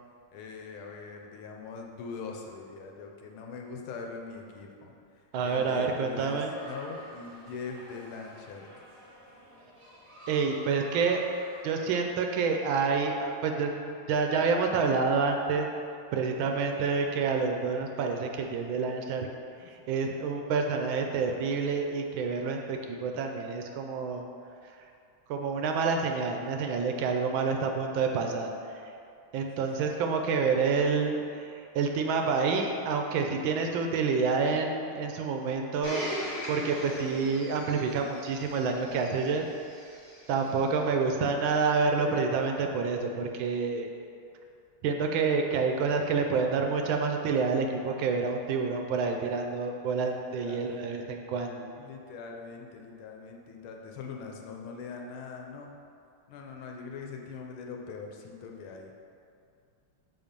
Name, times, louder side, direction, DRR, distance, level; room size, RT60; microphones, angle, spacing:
voice 1, 0.3-8.8 19.6-19.8 29.3-29.5 40.4-40.5 50.0-50.7 51.8-55.7 56.3-58.9, left 5 dB, 80° left, 1 dB, 1.5 m, -42 dB
voice 2, 5.3-6.5 10.3-11.2 11.6-15.7 16.1-19.3 19.7-24.3 25.3-28.8 29.3-36.1 36.5-39.5 40.3-43.9 44.8-51.7, right 4 dB, 75° right, 3 dB, 1.3 m, -28 dB
sound 1, 5.4-12.1, equal, 35° right, 0.5 m, -50 dB
Domestic sounds home sounds, 35.8-40.7 41.4-41.5, equal, 40° left, 1.3 m, -40 dB
6.0 x 4.0 x 5.2 m, 2.5 s
omnidirectional pair, 2.3 m